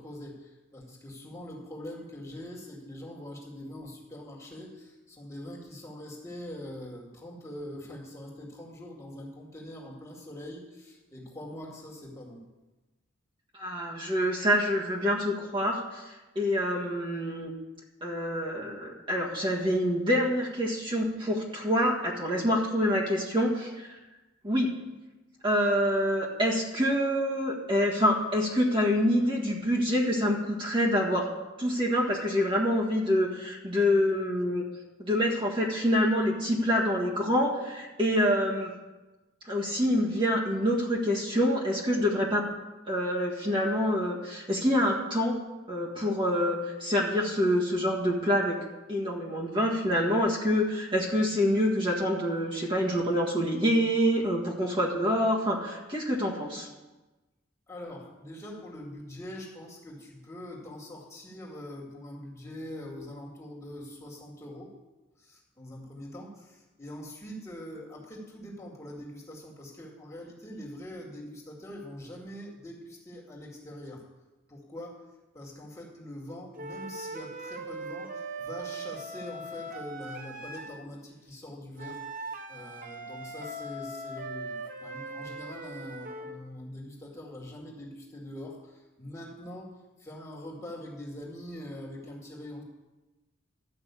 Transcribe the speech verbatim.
creuser. Parce que souvent le problème que j'ai, c'est que les gens vont acheter des vins au supermarché, ce sont des vins qui sont restés, euh, trente, euh, enfin, qui sont restés trente jours dans un conteneur en plein soleil, et crois-moi que ça, c'est pas bon. Ah, je, ça, je veux bien te croire. Et euh, euh, alors, j'avais une dernière question pour toi. Attends, laisse-moi retrouver ma question. Oui. Euh, est-ce que, enfin, est-ce que tu as une idée du budget que ça me coûterait d'avoir tous ces vins? Parce que j'ai vraiment envie de, de, de mettre en fait finalement les petits plats dans les grands. Et euh, aussi, il me vient une autre question. Est-ce que je devrais pas euh, finalement, euh, est-ce qu'il y a un temps euh, pour euh, servir ce, ce genre de plat avec énormément de vin finalement? Est-ce que est-ce que c'est mieux que j'attende, je sais pas, une journée ensoleillée euh, pour qu'on soit dehors? Enfin, qu'est-ce que tu en penses? Alors, déjà pour le budget, je pense que tu peux t'en sortir euh, pour un budget aux alentours de soixante euros dans un premier temps. Et ensuite, euh, après, tout dépend pour la dégustation, parce qu'en réalité, les vrais dégustateurs, ils vont jamais déguster à l'extérieur. Pourquoi? Parce qu'en fait, le vent, même s'il y a très peu de vent, va chasser en fait la, la palette aromatique qui sort du verre. Euh, donc ça, c'est en général, un, un dégustateur va jamais déguster dehors. Maintenant, faire un repas avec des amis, euh, avec un petit rayon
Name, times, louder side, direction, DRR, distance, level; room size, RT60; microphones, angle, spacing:
voice 1, 0.0-12.4 57.7-64.7 65.2-74.1 74.5-75.0 75.3-92.6, left 1 dB, 15° left, -3 dB, 2.1 m, -43 dB
voice 2, 13.5-17.5 18.0-24.0 24.4-24.7 25.4-31.3 31.6-34.6 35.0-38.7 39.5-42.4 42.8-45.4 45.7-48.6 48.9-56.7, equal, 25° right, -3 dB, 1.6 m, -26 dB
sound 1, 76.6-80.9 81.8-86.4, right 2 dB, 45° right, 0.9 m, -40 dB
12.0 x 5.9 x 8.2 m, 1.1 s
head